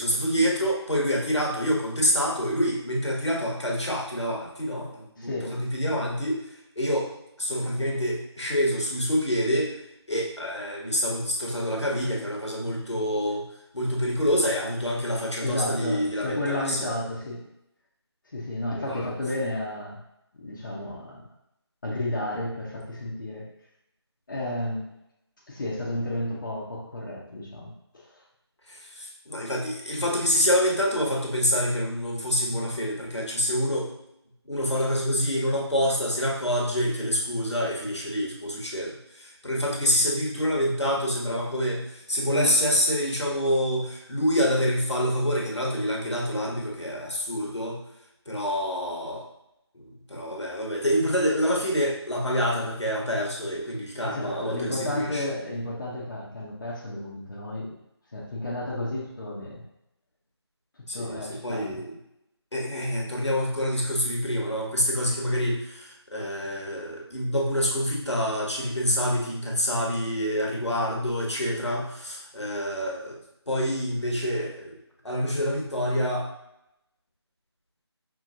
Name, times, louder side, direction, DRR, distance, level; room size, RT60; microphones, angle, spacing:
voice 1, 0.0-6.4 6.7-7.1 7.4-9.8 10.1-13.4 13.7-16.8 18.8-19.1 28.7-33.9 34.4-47.8 48.3-49.3 49.7-55.3 60.9-61.9 62.5-73.2 73.5-74.8 75.0-76.3, equal, 85° left, -2 dB, 1.3 m, -27 dB
voice 2, 5.2-5.6 15.4-17.5 18.3-20.0 20.3-21.3 21.8-23.5 24.3-25.0 25.5-28.2 42.3-42.5 54.0-57.7 58.1-59.6 60.9-61.8, left 1 dB, 45° left, -4 dB, 0.9 m, -32 dB
5.5 x 3.1 x 2.5 m, 0.83 s
figure-of-eight pair, 160°, 14 cm